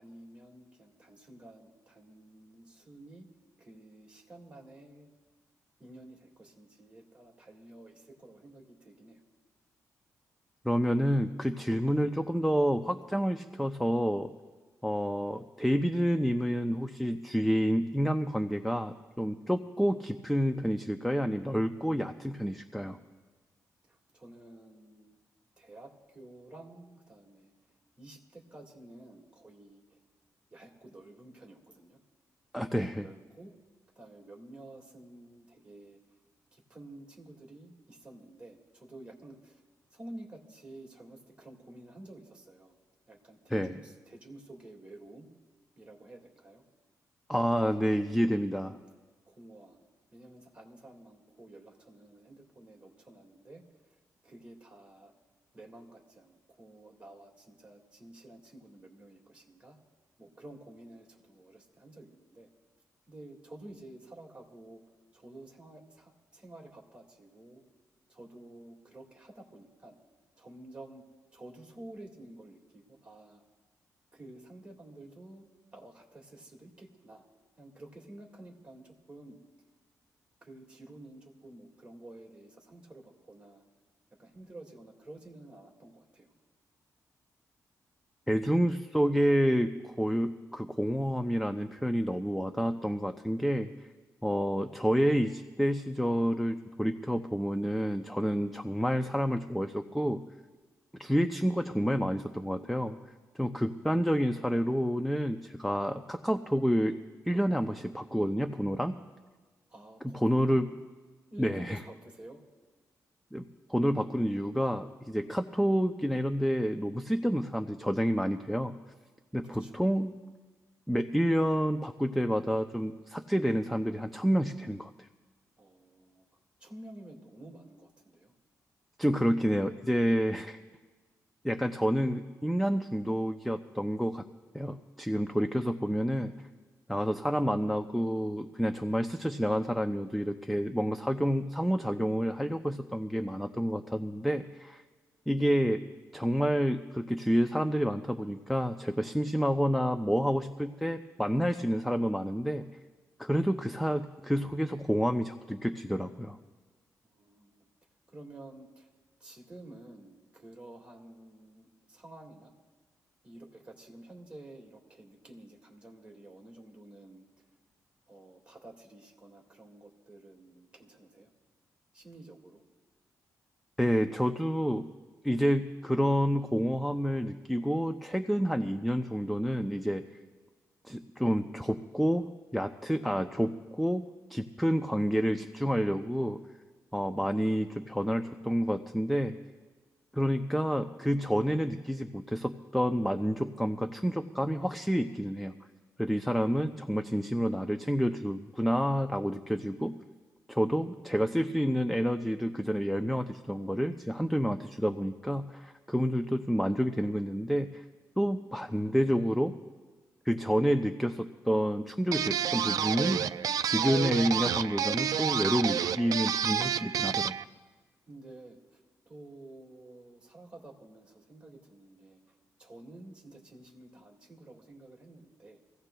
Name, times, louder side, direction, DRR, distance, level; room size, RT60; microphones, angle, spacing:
voice 1, 0.0-3.3 3.6-5.1 5.8-9.2 23.9-25.2 25.6-27.5 28.0-30.0 30.5-32.0 32.7-33.5 34.0-36.0 36.5-39.6 39.9-42.7 43.1-45.3 45.8-46.6 47.3-48.0 49.3-49.8 50.1-53.6 54.2-55.1 55.5-59.8 60.2-62.5 63.1-64.8 65.1-67.6 68.1-70.0 70.4-71.0 71.3-73.4 74.1-75.5 75.7-77.2 77.6-79.4 80.4-83.6 84.2-86.3 109.7-110.6 111.3-112.4 119.4-119.9 125.6-126.2 126.6-128.3 157.1-157.7 158.1-158.9 159.2-162.5 163.2-167.2 168.1-171.3 171.9-172.6 218.1-225.6, right 1 dB, 20° right, 0 dB, 1.9 m, -51 dB
voice 2, 10.6-14.3 14.8-23.0 32.5-33.1 43.5-43.8 47.3-48.8 88.3-93.9 94.2-100.2 101.0-103.0 103.4-107.0 107.3-108.9 110.0-110.7 111.4-111.8 113.3-118.7 119.3-120.2 120.9-125.1 129.0-130.6 131.4-134.2 134.5-136.3 136.9-144.8 145.3-145.8 146.1-152.7 153.2-156.4 173.8-174.8 175.2-180.0 180.8-182.3 182.5-184.0 184.3-186.4 186.9-189.3 190.1-195.5 196.0-199.9 200.5-207.8 208.2-209.5 210.3-213.3 213.6-217.4, equal, ahead, 7 dB, 0.4 m, -29 dB
sound 1, 212.1-217.4, right 9 dB, 70° right, 0.3 m, -29 dB
25.5 x 16.0 x 2.3 m, 1.3 s
wide cardioid pair, 140°, 6 cm